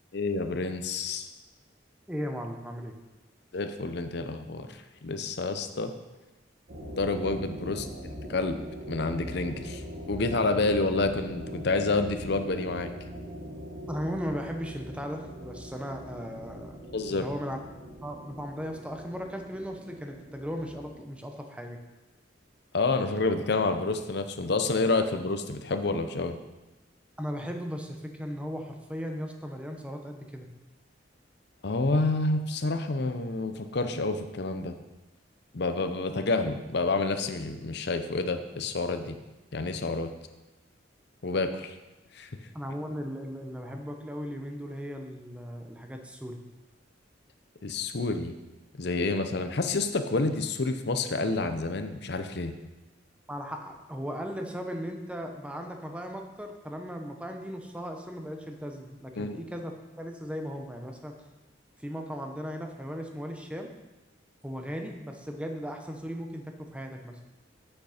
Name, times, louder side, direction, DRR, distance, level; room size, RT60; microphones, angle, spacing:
voice 1, 0.1-1.3 3.5-5.9 7.0-7.9 8.3-9.8 10.1-12.9 16.9-17.3 22.7-26.4 31.6-34.7 35.5-39.2 39.5-40.1 41.2-41.7 42.1-42.3 47.6-48.3 48.8-52.5 59.2-59.4, left 3 dB, 60° left, 8 dB, 0.7 m, -29 dB
voice 2, 2.1-2.9 7.6-7.8 13.9-16.8 17.1-17.6 18.0-21.8 27.2-30.5 42.5-46.4 53.3-59.7 60.0-61.1 61.8-63.7 64.4-67.1, equal, 5° right, 3 dB, 0.9 m, -37 dB
sound 1, 6.7-21.0, equal, 60° right, 2.1 m, -41 dB
8.3 x 6.6 x 5.0 m, 1.1 s
head